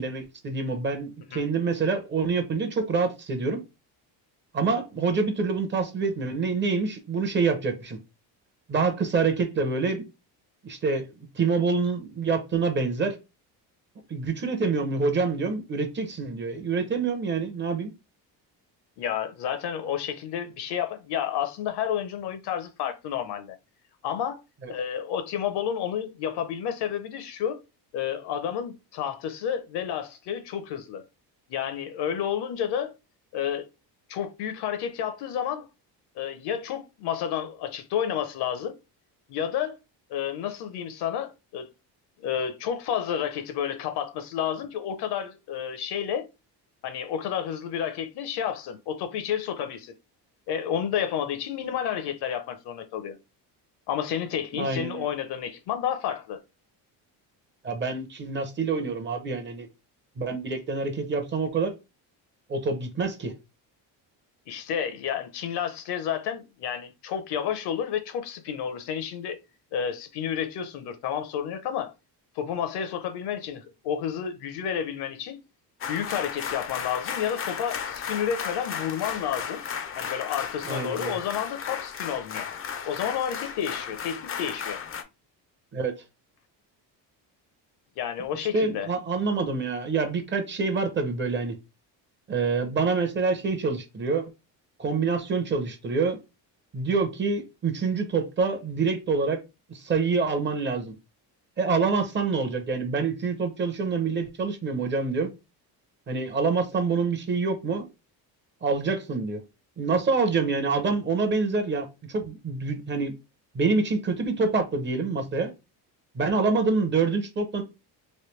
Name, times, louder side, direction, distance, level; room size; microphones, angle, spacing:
voice 1, 0.0-3.6 4.5-8.0 8.7-10.0 10.6-11.1 11.3-13.2 14.1-17.9 24.6-24.7 54.5-55.1 57.6-59.7 60.2-61.7 62.5-63.3 80.7-81.2 85.7-85.9 88.5-91.6 92.3-94.2 94.8-96.2 96.7-99.4 99.7-100.9 101.6-105.3 106.1-107.9 108.6-109.4 109.8-113.1 113.5-115.5 116.1-117.6, right 4 dB, 25° right, 0.6 m, -26 dB
voice 2, 19.0-23.6 24.0-24.4 24.7-27.6 27.9-31.0 31.5-32.9 33.3-33.7 34.1-35.7 36.2-38.7 39.3-39.8 40.1-41.7 42.2-46.3 46.8-49.9 50.5-53.2 53.9-56.4 64.5-69.4 69.7-71.9 72.4-75.4 75.9-79.6 80.0-82.5 82.8-84.8 88.0-88.9, left 9 dB, 65° left, 0.8 m, -30 dB
sound 1, 75.8-85.0, left 7 dB, 35° left, 0.4 m, -34 dB
3.2 x 2.7 x 3.1 m
cardioid pair, 145°, 42 cm